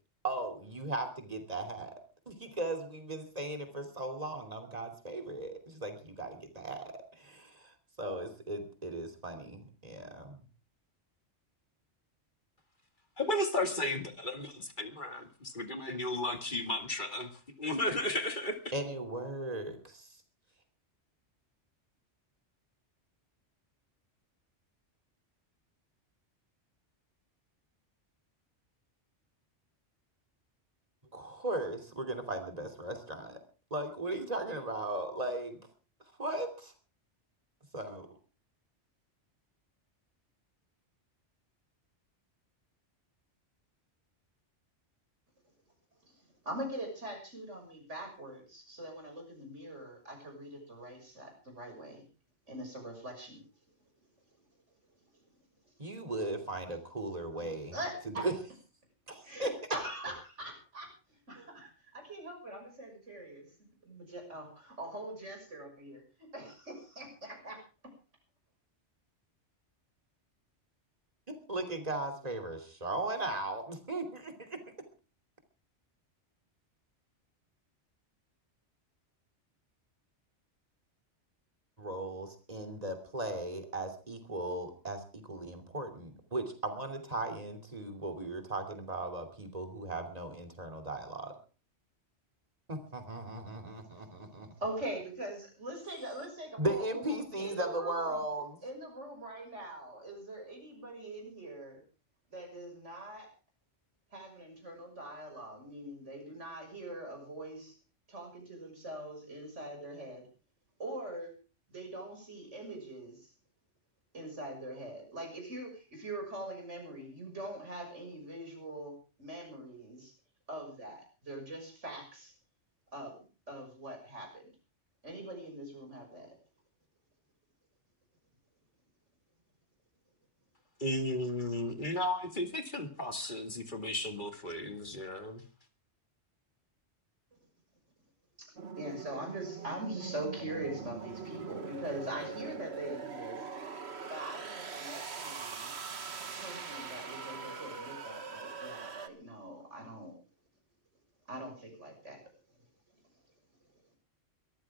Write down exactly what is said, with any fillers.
Oh, you have to get that hat because we've been saying it for so long. I'm God's favorite. She's like, you got to get the hat. So it's it it is funny. Yeah. I'm gonna start saying that. I'm God's favorite. It's gonna be my new lucky mantra. And it works. Of course, we're gonna find the best restaurant. Like, what are you talking about? Like, what? So, I'm gonna get it tattooed on me backwards so that when I look in the mirror, I can read it the right side, the right way, and it's a reflection. you would find a cooler way to do it. I can't help it. I'm a Sagittarius. I'm a, je- oh, a whole jester over here. Look at God's favor showing out. Roles in the play as equal as equally important, which I want to tie into what we were talking about about people who have no internal dialogue. Okay, because let's take a, let's take a the N P Cs of the world in the room right now. Is there anybody in here that does not have an internal dialogue, meaning they do not hear a voice talking to themselves inside their head, or they don't see images inside their head? Like if you if you're recalling a memory, you don't have any visual memories of that. They're just facts of of what happened. Anybody in this room have that? Mm, no, I think I can process information both ways. Yeah. Yeah, so I'm just I'm just so curious about these people because I hear that they exist, but I don't know personally that was able to look at like, yeah, like no, I don't I don't think like that.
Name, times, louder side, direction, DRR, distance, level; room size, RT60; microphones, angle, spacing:
voice 1, 0.2-2.0 2.3-10.4 18.7-20.2 31.1-33.4 33.7-35.6 36.2-36.7 37.7-38.1 55.8-57.8 58.1-58.3 59.1-59.5 71.3-74.6 81.8-91.3 92.7-94.5 96.6-98.6, right 2 dB, 35° right, 6 dB, 3.1 m, -37 dB
voice 2, 13.2-17.3 17.6-18.6 130.8-135.4, left 1 dB, 45° left, 6 dB, 2.5 m, -34 dB
voice 3, 46.1-52.0 52.5-53.4 55.1-55.2 57.7-58.3 59.2-60.9 61.3-63.5 63.8-67.6 93.9-94.0 94.6-98.2 98.6-101.8 102.3-103.3 104.1-107.7 108.1-110.3 110.8-111.3 111.7-113.3 114.1-118.9 119.2-120.1 120.5-122.3 122.9-124.4 125.0-126.3 138.4-143.5 144.1-145.7 146.4-150.1 151.3-152.2, right 1 dB, 85° right, 3 dB, 6.6 m, -43 dB
sound 1, 138.6-149.1, right 5 dB, 65° right, 1.7 m, -42 dB
23.0 x 14.0 x 3.6 m, 0.35 s
omnidirectional pair, 1.2 m